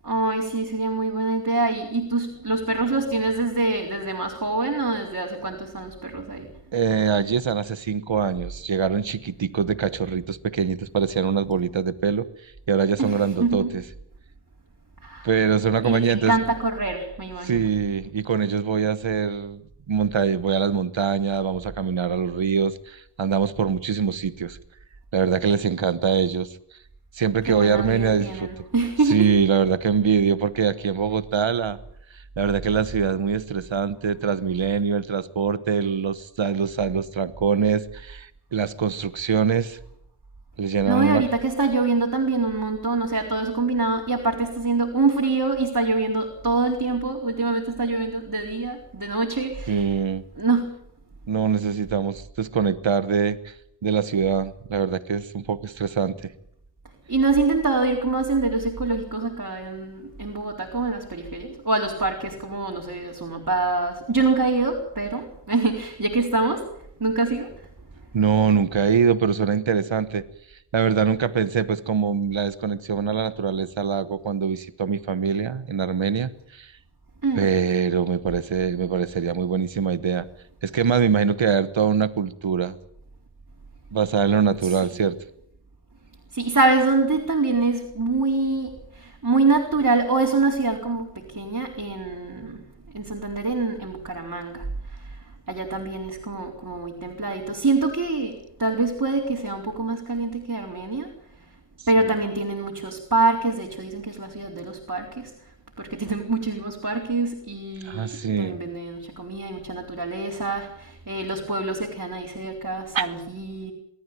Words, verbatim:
Ay, sí, sería muy buena idea. ¿Y, y tus, los perros los tienes desde, desde más joven o desde hace cuánto están los perros ahí? Eh, allí están hace cinco años. Llegaron chiquiticos de cachorritos pequeñitos, parecían unas bolitas de pelo, y ahora ya son grandototes. Pero es una Y les compañía, entonces encanta correr, me imagino. sí, y con ellos voy a hacer montaña, voy a las montañas, vamos a caminar a los ríos, andamos por muchísimos sitios. La verdad que les encanta a ellos. Siempre que Qué voy a buena Armenia vida tienen. disfruto. Sí, la verdad que envidio, porque aquí en Bogotá la, la verdad que la ciudad es muy estresante, Transmilenio, el transporte, los, los, los trancones, las construcciones, les llenan No, y una... ahorita que está lloviendo también un montón, o sea, todo eso combinado, y aparte está haciendo un frío y está lloviendo todo el tiempo, últimamente está lloviendo de día, de noche, Sí. no, No necesitamos desconectar de, de la ciudad. La verdad que es un poco estresante. ¿y no has intentado ir como a senderos ecológicos acá en, en Bogotá, como en las periferias? O a los parques como, no sé, Sumapaz. Yo nunca he ido, pero ya que estamos, nunca has ido. No, nunca he ido, pero suena interesante. La verdad nunca pensé, pues como la desconexión a la naturaleza la hago cuando visito a mi familia en Armenia, pero me parece, me parecería muy buenísima idea. Es que más me imagino que va a haber toda una cultura basada en lo natural, ¿cierto? Sí, ¿sabes dónde también es muy, muy natural o es una ciudad como pequeña en, en Santander, en, en Bucaramanga? Allá también es como, como muy templadito. Siento que tal vez puede que sea un poco más caliente que Armenia, pero Sí. también tienen muchos parques. De hecho, dicen que es la ciudad de los parques, porque tienen muchísimos parques Ah, y, y también sí. venden mucha comida y mucha naturaleza. Eh, los pueblos que quedan ahí cerca, Salí.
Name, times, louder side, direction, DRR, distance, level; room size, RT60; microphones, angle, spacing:
voice 1, 0.0-6.5 13.0-13.7 15.0-15.3 15.8-17.7 27.5-29.3 40.8-49.8 50.4-50.6 57.1-66.6 67.0-67.5 77.2-77.5 84.9-85.1 86.3-92.6 92.9-95.2 95.5-98.3 98.6-101.1 101.9-105.3 105.8-113.7, right 3 dB, 45° right, -1 dB, 4.2 m, -25 dB
voice 2, 6.7-12.3 12.7-13.8 15.2-16.4 17.4-19.6 19.9-24.6 25.1-26.5 27.1-28.5 29.1-31.8 32.4-39.8 40.6-41.2 49.7-50.2 51.3-53.5 53.8-56.3 68.1-70.2 70.7-76.7 77.3-80.3 80.6-82.8 83.9-85.2 102.0-102.1 107.8-108.6 112.9-113.1, right 6 dB, 80° right, 15 dB, 1.2 m, -23 dB
24.0 x 13.5 x 9.2 m, 0.73 s
cardioid pair, 45°, 45 cm